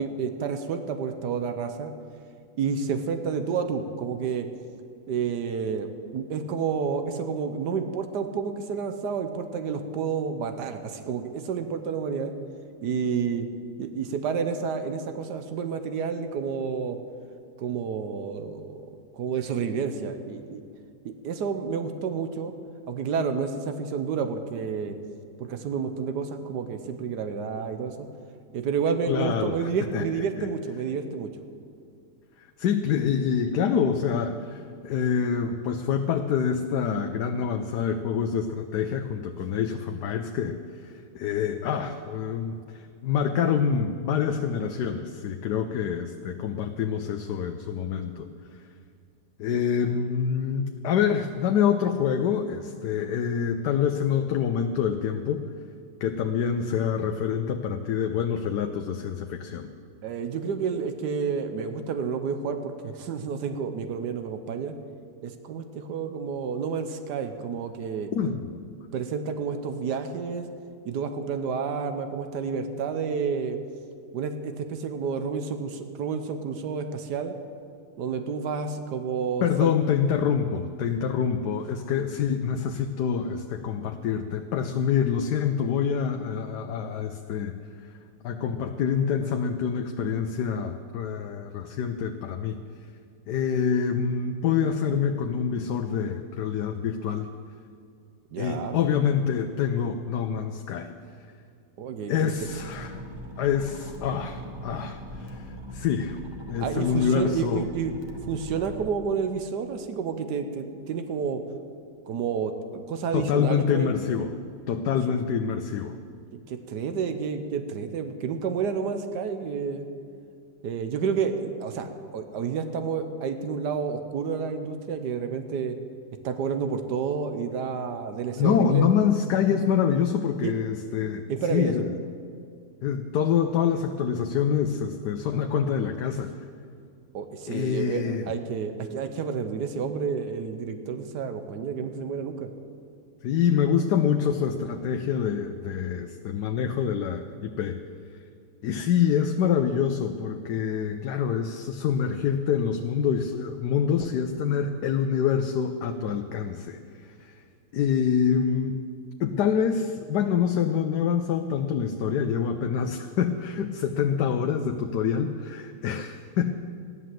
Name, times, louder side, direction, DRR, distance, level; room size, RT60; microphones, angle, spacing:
voice 1, 0.0-1.9 2.6-4.5 5.1-12.3 12.8-13.5 13.8-17.0 17.6-18.9 19.1-20.6 21.0-22.5 22.9-25.0 25.4-28.1 28.5-31.3 60.0-64.8 65.2-68.1 68.9-70.5 70.8-73.6 74.1-77.3 78.0-79.7 98.3-98.8 101.8-102.3 106.6-107.9 108.2-111.4 112.1-114.0 114.8-114.9 116.3-119.9 120.6-125.8 126.2-128.9 130.4-130.5 131.3-131.8 137.1-142.5, right 6 dB, 90° right, 7 dB, 1.5 m, -30 dB
voice 2, 29.1-30.5 32.4-48.3 49.4-55.5 56.0-59.7 68.1-68.6 79.4-87.5 88.2-92.6 93.3-97.3 98.4-100.9 102.1-103.0 103.4-105.5 105.7-106.2 106.5-107.7 113.1-114.3 114.7-116.0 128.4-131.2 131.5-131.9 132.8-136.3 137.5-138.3 143.2-147.8 148.6-156.8 157.1-157.3 157.7-158.8 159.2-166.5, left 7 dB, 85° left, 5 dB, 1.3 m, -26 dB
sound 1, 102.4-108.9, equal, 15° right, 1.4 m, -40 dB
15.0 x 11.0 x 7.6 m, 2.3 s
omnidirectional pair, 1.7 m